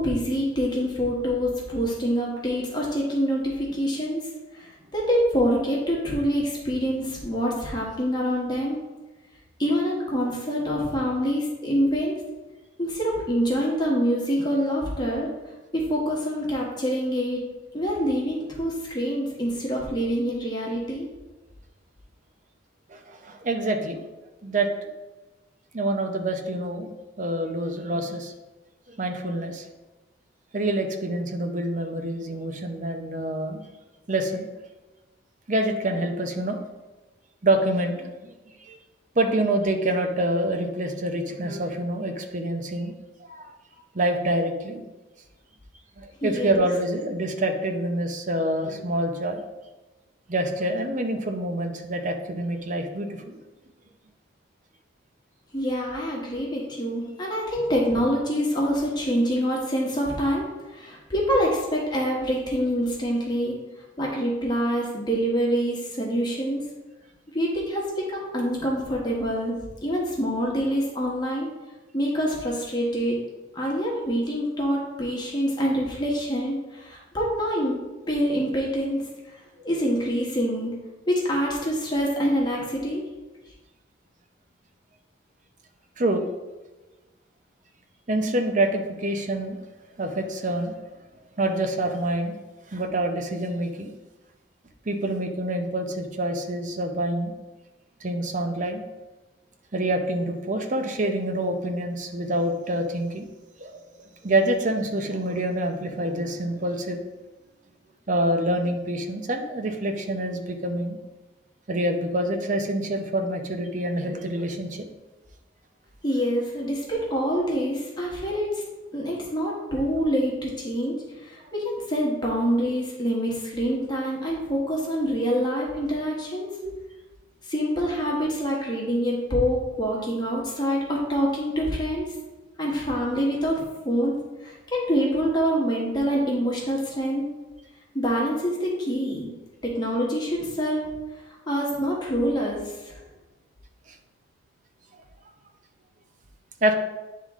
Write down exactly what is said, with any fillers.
Busy taking photos, posting updates, or checking notifications that they forget to truly experience what's happening around them. Even at concert or families events, instead of enjoying the music or laughter, we focus on capturing it. We are living through screens instead of living in reality. Exactly. That one of the best, you know, uh, loss, losses, mindfulness, real experience, you know, build memories, emotion, and uh, lesson. Gadget can help us, you know, document, but you know they cannot uh, replace the richness of you know experiencing life directly. If we are Yes. always distracted, we miss uh, small joy, gesture, and meaningful moments that actually make life beautiful. Yeah, I agree with you. And I think technology is also changing our sense of time. People expect everything instantly, like replies, deliveries, solutions. Waiting has become uncomfortable. Even small delays online make us frustrated. Earlier, waiting taught patience and reflection, but now imp- impatience is increasing, which adds to stress and anxiety. True, instant gratification affects uh, not just our mind but our decision making. People make you know impulsive choices, uh, buying things online, reacting to post, or sharing you know opinions without uh, thinking. Gadgets and social media you know, amplify this impulsive uh, learning patience and reflection is becoming real because it's essential for maturity and healthy relationship. Yes, despite all this, I feel it's it's not too late to change. We can set boundaries, limit screen time, and focus on real life interactions. Simple habits like reading a book, walking outside, or talking to friends and family without phones can rebuild our mental and emotional strength. Balance is the key. Technology should serve us, not rule us. Ab-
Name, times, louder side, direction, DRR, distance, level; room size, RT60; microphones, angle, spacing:
voice 1, 0.0-8.8 9.6-12.2 12.8-15.3 15.7-17.4 17.7-21.1 46.2-46.6 55.5-60.5 60.7-63.6 64.0-66.6 67.3-69.5 69.8-71.5 71.9-73.2 73.5-77.8 78.1-79.0 79.6-80.7 81.1-83.0 116.0-118.6 118.9-126.5 127.5-132.1 132.6-134.1 134.4-137.3 137.9-139.3 139.6-140.9 141.5-142.9, equal, 25° left, -3 dB, 1.3 m, -26 dB
voice 2, 22.9-24.0 24.4-24.9 25.7-26.9 27.2-28.3 28.9-29.6 30.5-33.6 34.1-34.5 35.5-36.6 37.4-38.3 38.6-38.8 39.2-42.9 43.2-43.5 43.9-44.9 46.0-49.4 50.3-53.4 79.6-79.7 86.0-86.3 88.1-89.6 90.0-90.8 91.4-92.4 92.7-93.9 94.9-97.3 98.0-98.8 99.7-103.2 103.6-107.0 108.1-111.0 111.7-114.9 126.6-126.7 143.9-144.0 146.6-146.7, right 1 dB, 40° right, 4 dB, 0.7 m, -26 dB
9.4 x 3.7 x 3.6 m, 1.1 s
head